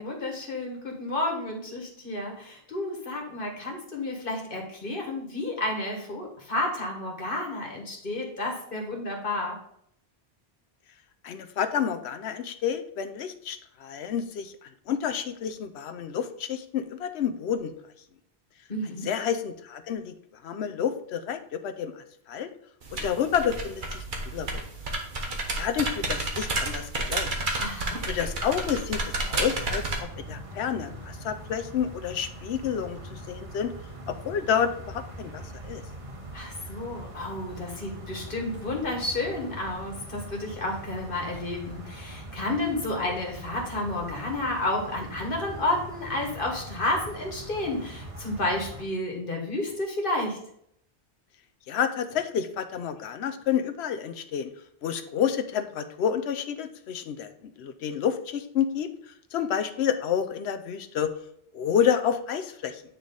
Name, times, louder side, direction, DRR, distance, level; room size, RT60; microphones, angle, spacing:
voice 1, 0.0-9.6 18.7-19.1 27.6-28.0 36.3-50.4, left 2 dB, 55° left, 0 dB, 1.7 m, -31 dB
voice 2, 11.2-17.7 19.0-20.1 20.4-22.5 22.9-24.0 24.3-24.6 25.6-27.3 28.1-33.7 34.1-35.8 51.7-54.5 54.8-58.9 59.3-61.1 61.5-62.8, left 8 dB, 90° left, 9 dB, 0.9 m, -29 dB
sound 1, 22.8-30.0, right 2 dB, 50° right, 1.1 m, -31 dB
sound 2, 29.2-48.8, right 1 dB, 35° right, 0.9 m, -42 dB
8.9 x 3.3 x 3.9 m, 0.69 s
omnidirectional pair, 1.1 m